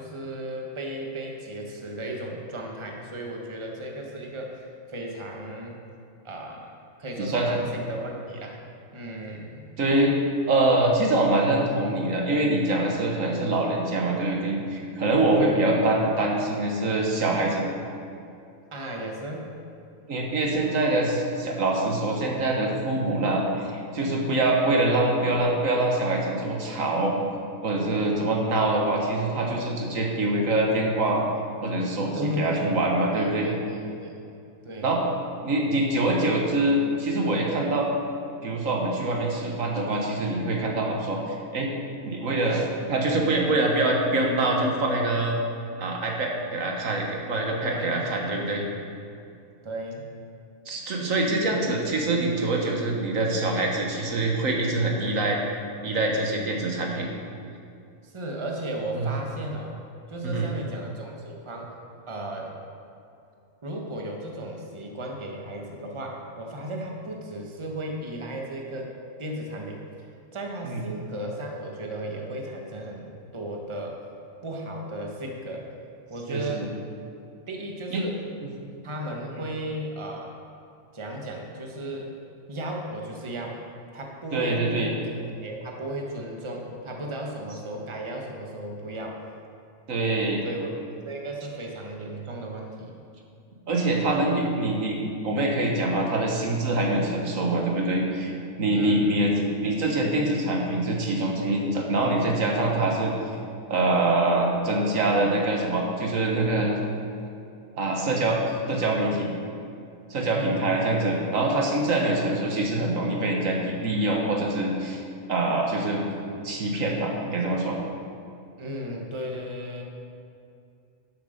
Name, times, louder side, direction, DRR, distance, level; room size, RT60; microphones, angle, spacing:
voice 1, 0.0-5.8 6.2-6.7 7.0-8.6 8.9-9.6 15.3-15.6 18.7-19.5 32.1-32.8 33.1-34.2 34.6-34.9 47.7-48.0 49.6-50.0 51.5-51.7 58.0-59.7 60.1-61.7 62.1-62.5 63.6-68.9 69.2-69.8 70.3-74.0 74.4-75.7 76.1-76.6 77.5-78.2 78.8-80.4 80.9-82.1 82.5-83.6 83.9-84.7 85.1-89.2 90.4-92.9 98.7-99.3 110.3-110.6 118.6-119.8, right 1 dB, 25° right, 0 dB, 1.2 m, -35 dB
voice 2, 7.2-7.6 9.8-10.1 10.5-17.6 20.1-27.1 27.6-31.2 31.6-33.5 34.8-35.0 35.4-37.9 38.4-41.7 42.0-45.4 45.8-48.7 50.6-57.1 58.9-59.1 60.2-60.5 70.6-70.8 76.3-76.7 77.9-78.0 78.4-78.5 84.3-85.0 89.9-90.5 93.7-98.3 98.6-99.3 99.6-103.1 103.7-106.8 107.7-109.3 110.1-115.0 115.3-116.0 116.4-117.8, right 2 dB, 80° right, 0 dB, 1.7 m, -24 dB
11.5 x 8.2 x 5.1 m, 2.5 s
omnidirectional pair, 1.4 m